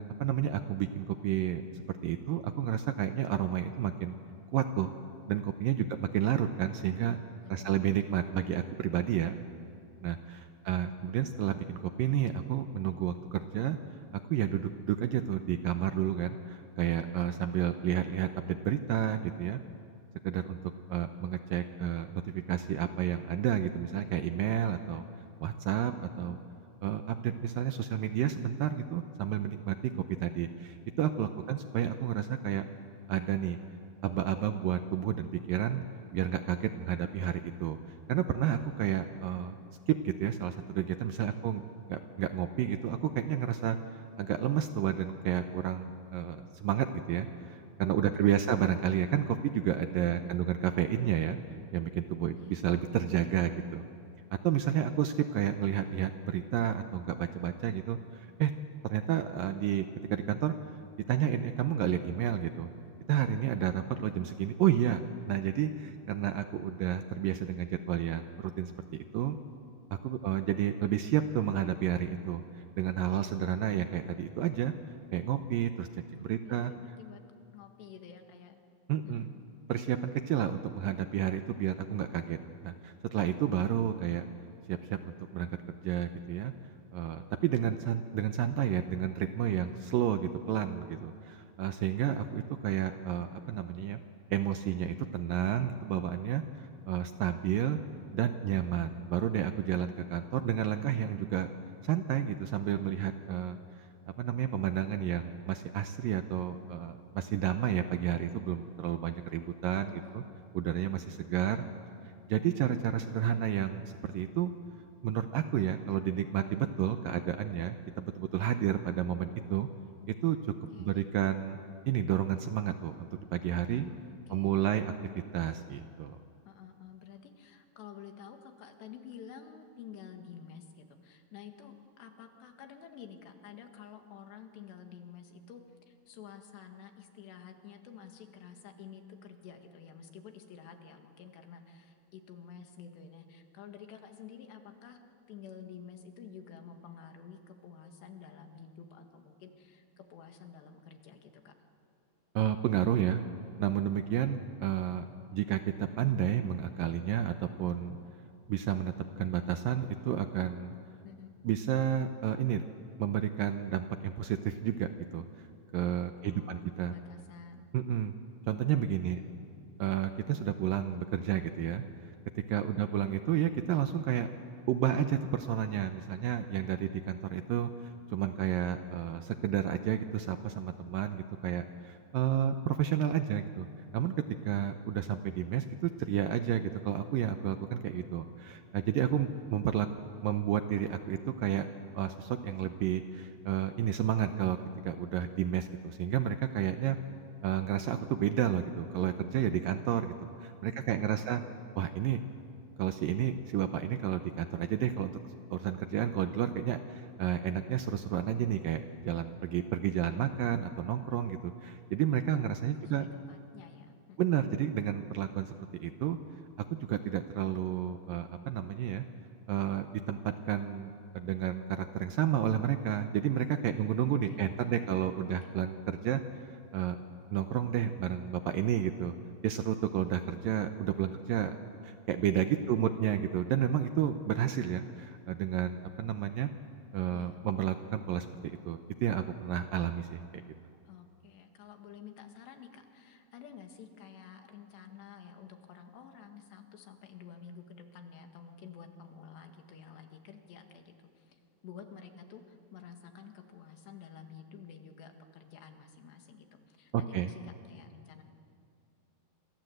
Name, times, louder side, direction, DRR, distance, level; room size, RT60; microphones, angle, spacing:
voice 1, 0.0-1.6 2.0-4.2 4.5-4.9 5.3-7.2 7.5-9.4 10.0-13.8 14.3-19.6 20.2-20.6 20.9-25.0 25.4-26.4 26.8-32.6 33.1-33.6 34.0-35.8 36.1-37.8 38.1-39.6 39.9-41.6 41.9-51.4 51.7-53.9 54.4-58.5 58.8-60.5 61.1-62.7 63.1-65.0 65.3-69.4 70.0-74.7 75.1-75.9 76.2-76.7 78.9-79.3 79.7-84.3 84.7-86.5 86.9-94.0 94.3-97.8 98.1-101.5 101.8-103.9 104.2-110.2 110.5-111.6 112.3-114.5 115.0-119.7 120.1-120.4 120.8-121.6 121.9-123.9 124.3-124.9 125.3-126.2 152.4-153.2 153.6-155.0 155.3-158.0 158.5-160.7 161.4-162.7 163.0-165.2 165.7-166.9 167.7-168.1 168.5-169.2 169.8-171.8 172.5-174.3 174.7-183.7 183.9-184.1 184.4-189.9 190.2-191.7 191.9-194.6 194.8-197.0 197.4-201.4 201.8-202.2 202.8-205.1 205.5-213.1 214.2-215.5 215.8-216.2 216.7-219.0 219.5-226.5 226.7-227.0 227.3-229.1 229.4-231.5 231.8-236.5 236.9-240.2 256.9-257.3, right 10 dB, 75° right, 8 dB, 2.1 m, -31 dB
voice 2, 7.4-7.8 10.3-10.7 31.4-31.6 41.2-41.5 48.2-48.6 50.1-50.3 52.4-52.6 70.2-70.6 76.2-77.2 77.5-78.6 79.0-79.4 89.8-89.9 109.9-110.2 120.7-121.1 123.7-124.8 126.5-151.6 161.0-161.3 166.2-167.7 169.1-169.4 172.5-172.9 189.2-189.4 200.7-201.3 212.8-214.3 223.7-224.9 225.3-225.5 232.5-233.1 237.1-237.4 240.9-258.2, left 8 dB, 85° left, 5 dB, 4.0 m, -50 dB
27.0 x 27.0 x 7.9 m, 2.5 s
omnidirectional pair, 4.8 m